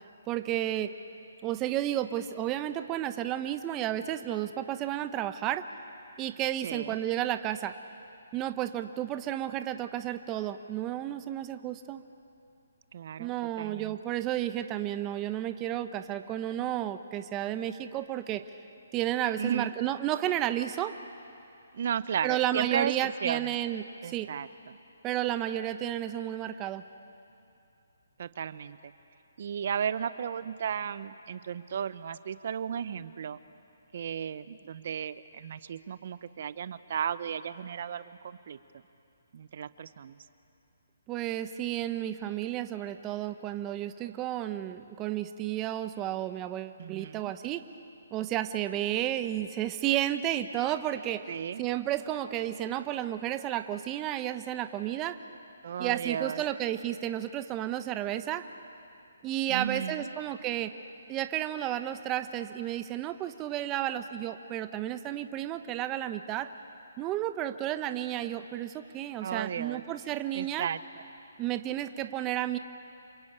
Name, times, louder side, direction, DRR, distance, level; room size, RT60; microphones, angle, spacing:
voice 1, 0.3-0.9 1.4-5.6 6.2-7.7 8.3-12.0 13.2-18.4 18.9-21.0 22.2-24.3 25.0-26.8 41.1-47.6 48.1-51.3 51.6-55.2 55.8-58.5 59.2-60.7 61.1-66.5 67.0-70.7 71.4-72.6, right 12 dB, 20° right, 10 dB, 0.8 m, -32 dB
voice 2, 6.6-7.0 12.9-13.3 13.6-14.0 19.4-19.7 21.7-23.5 24.0-24.8 28.2-28.9 29.4-33.4 33.9-38.6 39.3-40.2 46.8-47.3 51.3-51.7 55.6-56.4 59.5-60.1 69.2-69.8 70.3-70.8, right 8 dB, 50° right, 14 dB, 0.8 m, -34 dB
27.5 x 24.0 x 8.8 m, 2.7 s
hypercardioid pair, 150°, 0 cm